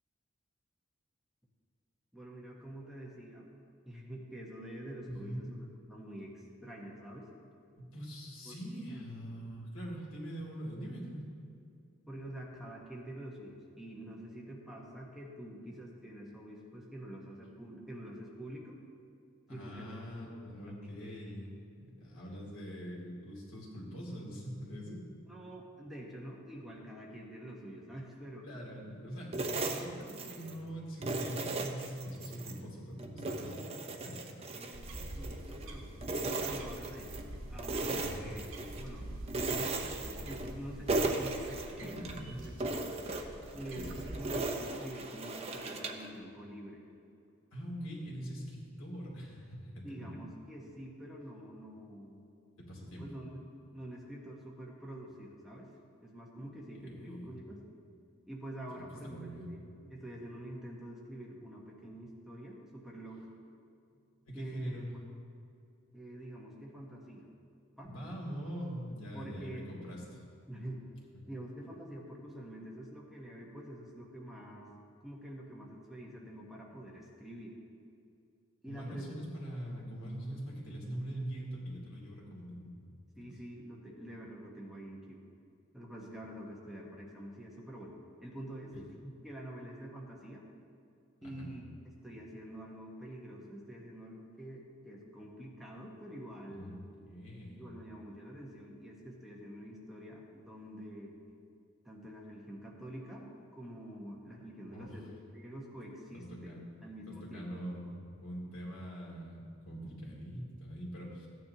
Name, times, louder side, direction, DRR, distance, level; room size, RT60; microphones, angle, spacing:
voice 1, 2.1-3.5 3.8-5.6 5.9-7.3 8.4-8.6 8.9-9.0 12.1-18.8 19.5-19.9 20.2-20.3 20.7-20.8 25.2-28.5 34.5-35.9 36.4-38.5 38.8-42.9 43.5-46.8 49.8-52.4 53.0-53.5 53.7-55.7 56.0-57.6 58.3-59.6 59.9-63.3 64.3-64.9 65.9-67.3 67.8-67.9 69.1-69.7 70.5-70.9 71.3-74.7 75.0-77.6 78.6-79.2 80.3-80.4 83.2-85.2 85.7-87.9 88.2-90.4 91.2-91.7 92.0-96.9 97.6-101.1 101.8-107.5, right 1 dB, ahead, -4 dB, 1.2 m, -47 dB
voice 2, 5.0-5.5 7.8-11.3 19.5-25.1 28.4-29.3 29.6-33.7 34.0-34.2 34.9-35.0 38.0-38.3 41.8-42.5 43.8-44.0 47.5-50.1 52.6-53.1 56.8-57.4 58.7-59.5 63.9-64.0 64.2-64.9 67.8-70.2 78.6-82.8 83.2-83.3 91.2-91.5 96.5-96.8 97.1-97.7 104.7-105.0 106.1-106.6 107.1-111.3, equal, 75° left, -3 dB, 2.8 m, -43 dB
sound 1, 29.3-30.6 31.0-32.6 33.0-35.7 36.0-37.3 37.6-38.8 39.3-40.6 40.9-42.2 42.6-46.1, right 2 dB, 30° right, 0.7 m, -37 dB
sound 2, 34.7-44.5, right 1 dB, 75° right, 1.3 m, -46 dB
15.0 x 9.5 x 2.9 m, 2.5 s
head